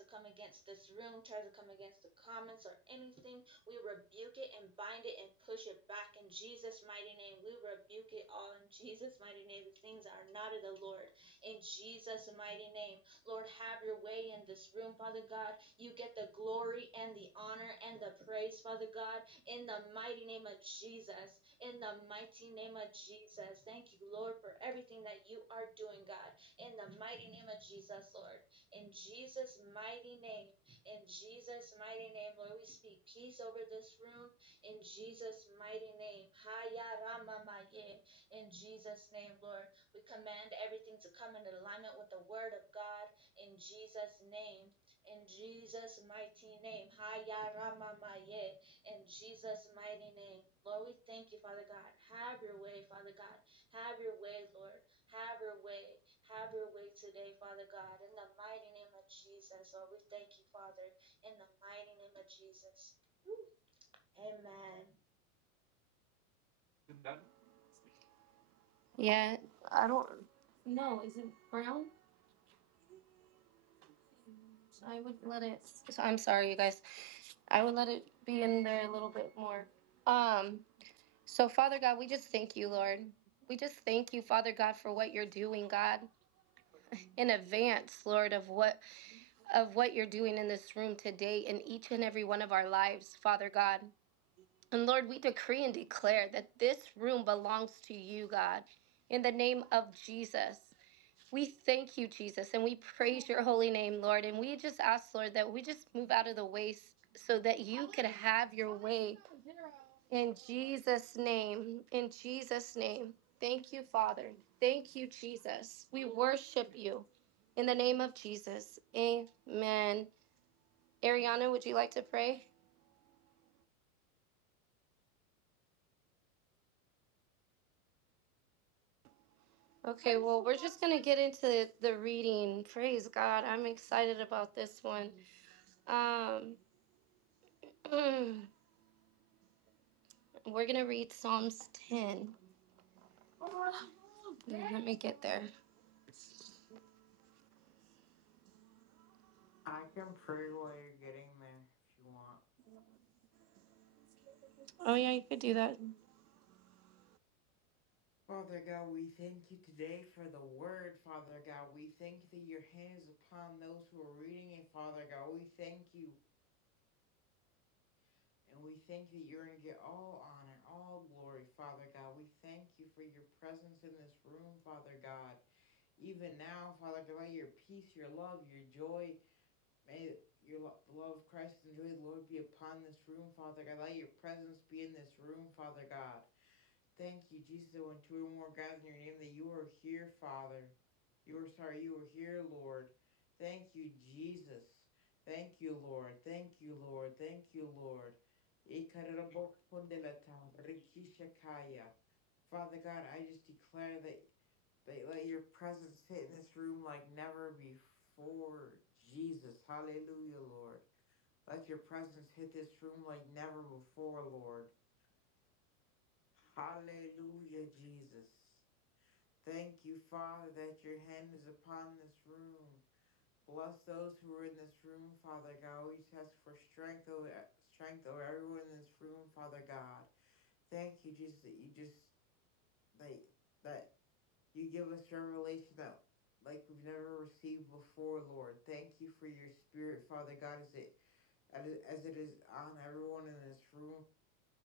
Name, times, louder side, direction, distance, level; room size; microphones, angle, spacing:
voice 1, 0.0-44.7 45.0-62.9 63.2-63.4 64.1-65.0, right 3 dB, 10° right, 0.8 m, -49 dB
voice 2, 66.9-67.3 69.0-70.3 70.7-71.9 72.9-73.0 74.3-75.6 75.8-79.7 80.1-80.9 81.3-83.1 83.5-86.1 86.9-93.9 94.7-98.6 99.1-100.6 101.3-106.9 107.1-113.1 113.4-117.0 117.6-118.7 118.9-120.1 121.0-122.4 129.8-135.6 135.9-136.6 137.6-138.5 140.4-142.4 143.4-145.6 146.2-146.8 152.7-152.8 154.3-156.0, right 15 dB, 85° right, 0.5 m, -36 dB
voice 3, 149.6-151.7 152.0-152.4 158.3-166.1 168.5-179.4 179.8-190.7 191.3-192.9 193.4-198.1 198.7-201.9 202.5-204.2 204.9-210.8 211.5-214.7 216.4-218.6 219.0-219.2 219.4-222.8 223.5-232.1 232.9-233.2 233.6-233.9 234.5-236.0 236.4-244.0, left 6 dB, 30° left, 2.0 m, -49 dB
6.8 x 6.0 x 3.4 m
hypercardioid pair, 125°, 44 cm